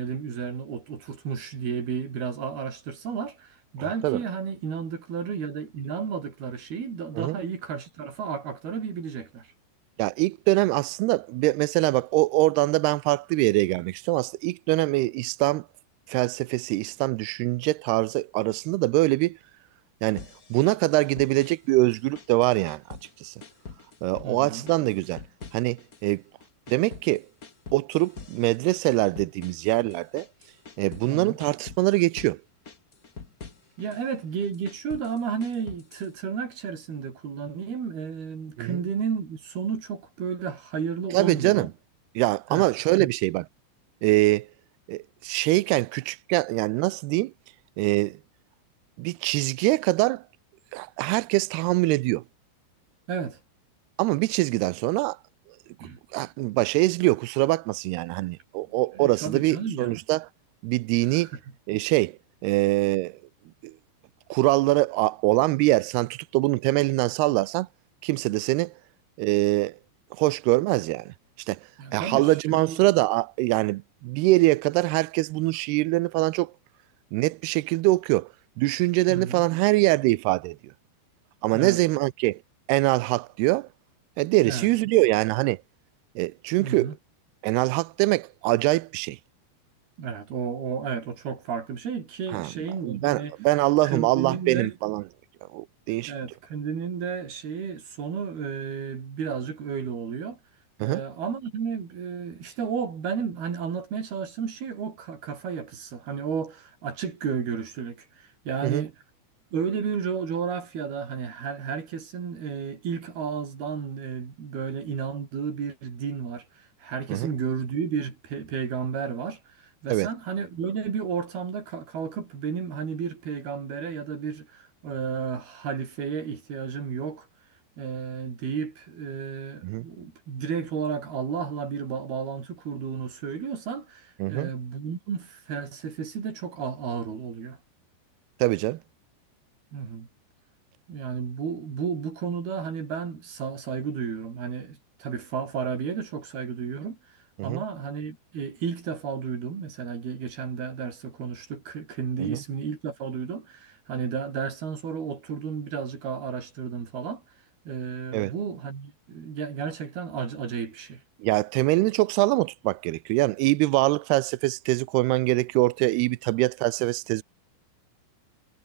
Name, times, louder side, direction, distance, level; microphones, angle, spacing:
voice 1, 0.0-9.5 24.2-24.7 31.1-31.4 33.8-41.7 42.5-42.7 43.0-43.1 53.1-53.4 55.8-56.0 58.7-60.0 61.0-61.3 71.8-72.8 79.1-79.4 81.5-81.8 84.4-84.7 86.6-87.0 90.0-93.3 93.8-94.7 95.9-100.4 100.8-108.9 109.5-127.3 127.8-137.6 139.7-140.1 140.9-147.0 147.4-157.2 157.7-161.0, right 6 dB, 60° right, 6.1 m, -32 dB
voice 2, 10.0-15.7 16.1-19.4 20.0-20.2 20.5-22.8 23.2-23.4 24.0-25.2 25.5-26.2 26.7-27.2 27.7-30.3 30.8-32.4 38.6-38.8 41.1-41.7 42.2-43.4 44.0-44.5 44.9-47.3 47.8-48.2 49.0-50.2 50.7-52.2 54.0-55.2 56.1-60.3 60.6-61.3 61.7-62.1 62.4-63.2 63.6-63.7 64.3-67.7 68.0-68.7 69.2-69.8 70.1-71.1 71.5-71.6 71.9-76.5 77.1-78.3 78.6-80.6 81.4-82.4 82.7-83.7 84.2-85.6 86.2-86.9 87.4-89.2 92.3-92.5 92.8-95.0 95.5-96.1 100.8-101.0 108.6-108.9 117.1-117.3 119.9-120.1 129.6-129.9 134.2-134.5 138.4-138.8 147.4-147.6 152.2-152.4 158.1-158.3 161.2-167.2, right 20 dB, 80° right, 2.4 m, -23 dB
sound 1, 20.2-21.7 21.9-23.1 23.4-24.3 24.7-26.1 26.4-31.1 31.4-32.4 32.7-34.0 34.4-36.1, left 4 dB, 30° left, 1.6 m, -45 dB
omnidirectional pair, 5.2 m